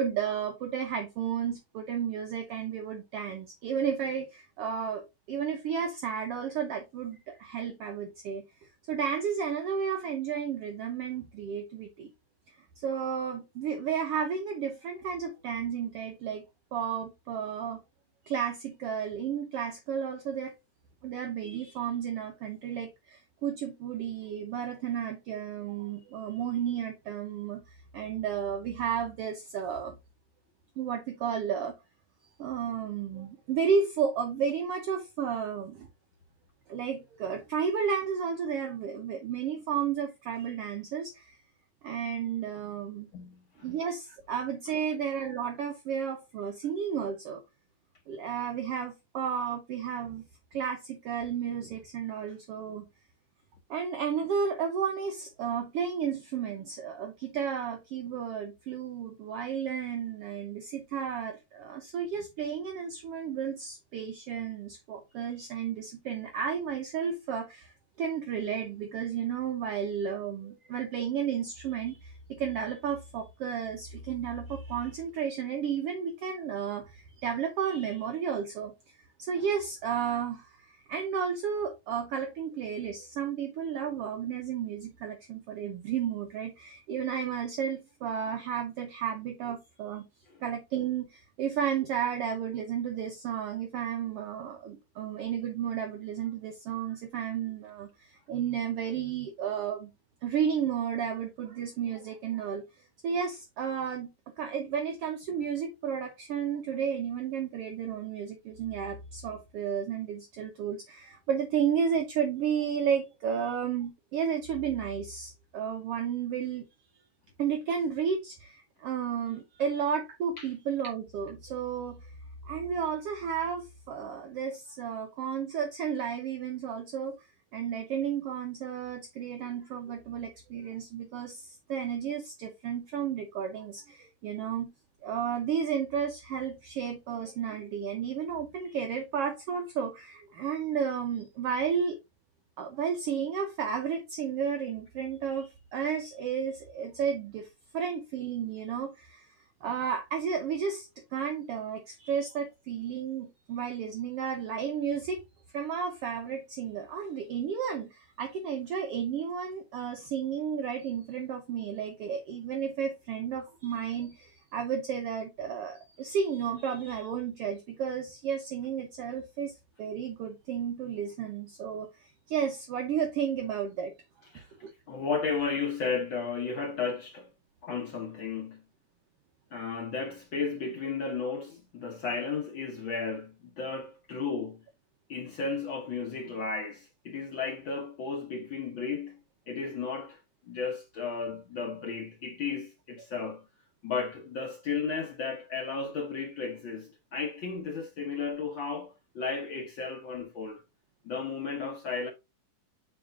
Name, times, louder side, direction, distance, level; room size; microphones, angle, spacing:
voice 1, 0.0-12.1 12.5-16.4 16.7-17.8 18.2-20.5 21.0-30.0 30.8-31.7 32.4-35.9 36.7-41.4 41.8-43.1 43.6-47.4 48.1-50.2 50.5-52.8 53.7-67.7 68.0-78.7 79.2-90.1 90.4-99.9 100.2-102.6 103.0-104.1 104.4-116.7 117.4-122.1 122.4-127.3 127.5-134.7 135.0-142.0 142.6-147.5 147.7-149.3 149.6-155.2 155.5-173.9 174.6-174.7, right 7 dB, 70° right, 1.5 m, -32 dB
voice 2, 43.1-43.7 44.7-44.8 90.3-90.4 120.4-120.5 174.3-174.6 174.9-177.3 177.6-178.6 179.5-184.6 185.1-189.2 189.5-190.2 190.5-193.5 193.8-200.6 201.0-202.1, left 5 dB, 75° left, 1.1 m, -34 dB
8.8 x 4.4 x 2.6 m
omnidirectional pair, 3.6 m